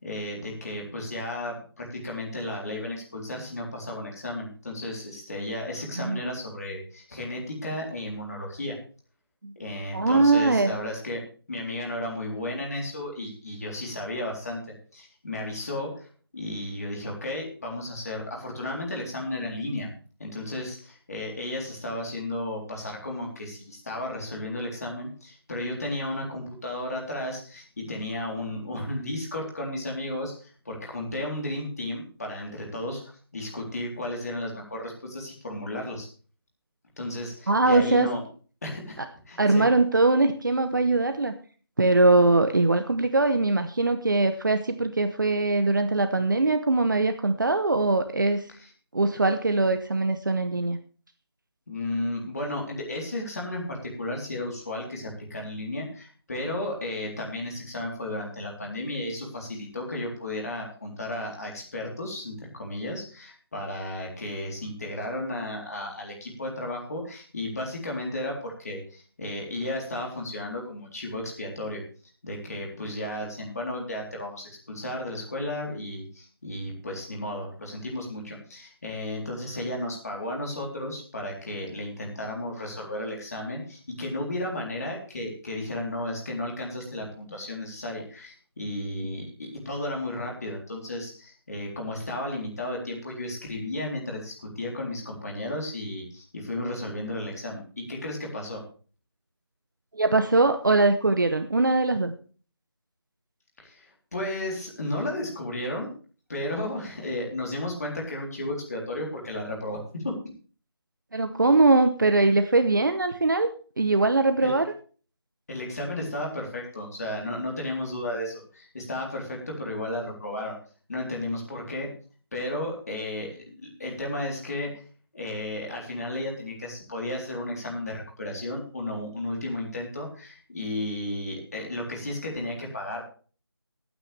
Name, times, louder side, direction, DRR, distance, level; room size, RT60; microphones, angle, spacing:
voice 1, 0.0-8.8 9.6-11.2 11.5-16.1 16.3-19.9 20.2-36.1 37.0-38.2 38.6-39.7 51.7-71.8 72.2-98.6 103.6-105.9 106.3-110.2 114.4-114.5 115.5-120.6 120.9-121.9 122.3-124.8 125.1-133.0, left 1 dB, 35° left, -1 dB, 3.7 m, -33 dB
voice 2, 9.9-10.8 37.5-38.1 39.4-41.3 41.8-48.4 48.9-50.8 99.9-102.1 111.1-113.5 113.8-114.6, right 2 dB, 50° right, 8 dB, 0.9 m, -22 dB
18.0 x 9.1 x 3.4 m, 0.40 s
figure-of-eight pair, 175°, 13 cm